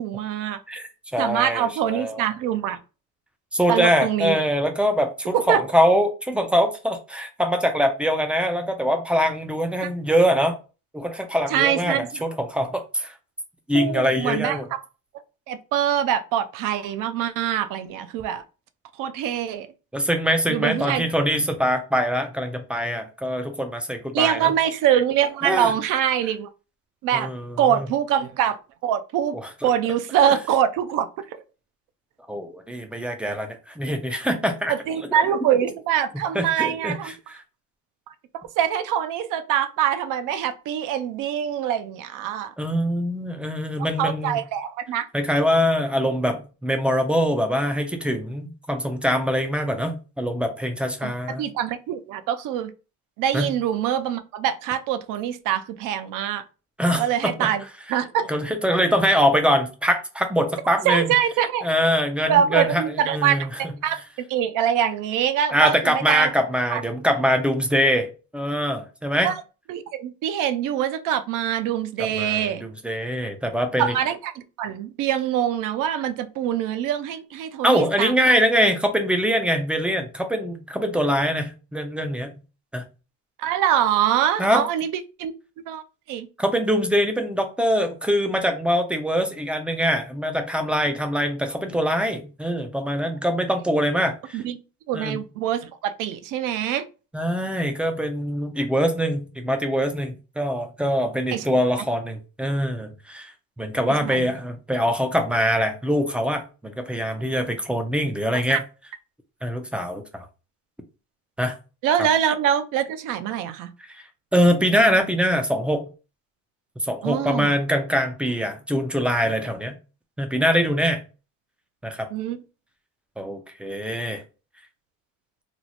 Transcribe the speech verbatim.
มากใช่สามารถเอาโทใช่นี่สตาร์กอยู่หมัดสุดอ่ะตลกตรงเออนี้แล้วก็แบบชุดของเขาชุดของเขาทำมาจากแลบเดียวกันนะแล้วก็แต่ว่าพลังดูค่อนข้างเยอะอะเนาะดูค่อนข้างพลังใช่เยอะมากใช่อะชุดของเขายิงอะไรเหมือนแบบเยอะแยะหมดเปเปอร์แบบปลอดภัยมากๆอะไรเงี้ยคือแบบโคตรเท่แล้วซึ้งไหมซึ้งไหมตอนดูเป็นผู้ชายที่โทนี่สตาร์กไปแล้วกำลังจะไปอ่ะก็ทุกคนมาเซ y กู d บายเนาะเรียกว่าไม่ซึ้งเรียกว่าร้องไห้ดีกว่าแบเบโกรธออผู้กำกับโกรธผู้โปรดิวเซอร์โกรธทุกคนโอ้โหนี่ไม่แยกแยะแล้วเนี่ยนี่นี่ แต่จริงนะหลุยส์แบบทำไมอ่ะทำไมต้องเซตให้โทนี่สตาร์กตายทำไมไม่แฮปปี้เอนดิ้งอะไรอย่างเงี้ยเออเออก็มันมันเข้าใจแหละมันนะคล้ายๆว่าอารมณ์แบบ memorable แบบว่าให้คิดถึงความทรงจำอะไรมากกว่าเนอะอารมณ์แบบเพลงช้าถ้าพี่จำไม่ผิดนะก็คือได้ๆนะ ยินรูเมอร์ประมาณว่าแบบค่าตัวโทนี่สตาร์คือแพงมากก็เลยให้ตาย ก็เลยก็เลยต้องให้ออกไปก่อนพักพักบทสักแป๊บหใช่นึ่งใช่ใช่เออเงินแบบเหเงินฮะมือนมีจัเอกรวาลเป็นอภาพเป็นอีกอะไรอย่างนี้ก็อ่าก็แต่กลับมาไม่ได้กลับมาเดี๋ยวกลับมา Doomsday เออใช่ไหมก็พี่เห็นพี่เห็นอยู่ว่าจะกลับมา กลับมา Doomsday Doomsday แต่ว่าเป็นอีก กลับมาได้ไงก่อนเบียงงงนะว่ามันจะปูเนื้อเรื่องให้ให้โทเอ้านี่สอันนี้ตาร์กง่ายแล้วไงเขาเป็นวิลเลียนไงวิลเลียนเขาเป็นเขาเป็นตัวร้ายนะเรื่องเรื่องเนี้ยนะอ๋อเหรออ๋อครับอันนี้เป็นเลยเขาเป็น Doomsday นี่เป็นด็อกเตอร์คือมาจากมัลติเวิร์สอีกอันหนึงอ่ะมาจากไทม์ไลน์ไทม์ไลน์แต่เขาเป็นตัวร้ายเออประมาณนั้นก็ไม่ต้องปูอะไรมากวิกอยู่ในเออ เวอร์สปกติใช่ไหมใช่ก็เป็นอีกเวอร์สหนึ่งอีกมัลติเวิร์สหนึ่งก็ก็เป็นอีกตัวละครหนึ่งเออเหมือนกับว่าไปใช่ไปเอาเขากลับมาแหละลูกเขาอะเหมือนกับพยายามที่จะไปโคลนนิ่งหรืออะไรเงี้ยเออลูกสาวลูกสาวนะแล้วครับแล้วแล้วแล้วแล้วจะฉายเมื่อไหร่อะคะเออปีหน้านะปีหน้าสองหกสองอ๋อหกประมาณกลางกลางปีอะจูนจุลายอะไรแถวเนี้ยเออปีหน้าได้ดูแน่นะครับอืมโอเค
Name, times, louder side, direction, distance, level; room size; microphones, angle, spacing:
voice 1, 0.0-0.6 1.2-2.8 3.7-4.3 5.3-5.7 9.8-9.9 11.5-12.2 13.7-14.8 15.5-18.4 19.0-19.7 20.5-21.1 24.1-26.5 27.0-27.3 27.6-28.6 28.8-29.4 29.6-31.1 34.7-37.1 38.3-42.5 44.0-45.1 51.0-51.1 51.4-52.7 53.2-56.4 57.0-57.6 57.9-58.3 60.8-61.7 62.3-63.5 63.8-64.0 64.3-66.3 66.7-66.8 69.2-69.3 69.7-72.6 73.8-78.1 83.4-85.3 85.7-85.8 86.1-86.3 94.3-94.6 94.9-96.8 101.3-101.4 104.0-104.3 108.5-108.6 111.8-113.7 117.0-117.5 122.1-122.4, right 9 dB, 60° right, 0.5 m, -24 dB
voice 2, 0.7-2.3 3.5-10.5 10.9-13.1 13.7-14.7 19.9-24.5 25.4-25.7 27.1-27.4 27.7-27.9 29.6-29.7 30.3-30.4 32.3-34.7 36.1-37.4 42.6-44.4 45.1-51.5 53.3-53.5 56.8-57.5 58.3-61.1 61.6-63.7 65.5-69.3 72.0-73.9 77.6-82.3 82.7-82.8 84.4-84.6 86.4-94.4 94.9-95.2 97.1-103.3 103.6-108.6 109.4-110.3 111.4-111.5 112.0-112.1 113.9-114.0 114.3-115.9 116.8-119.8 120.2-121.0 121.8-122.1 123.2-124.2, equal, 5° right, 0.3 m, -23 dB
3.0 x 2.1 x 3.9 m
cardioid pair, 135°, 36 cm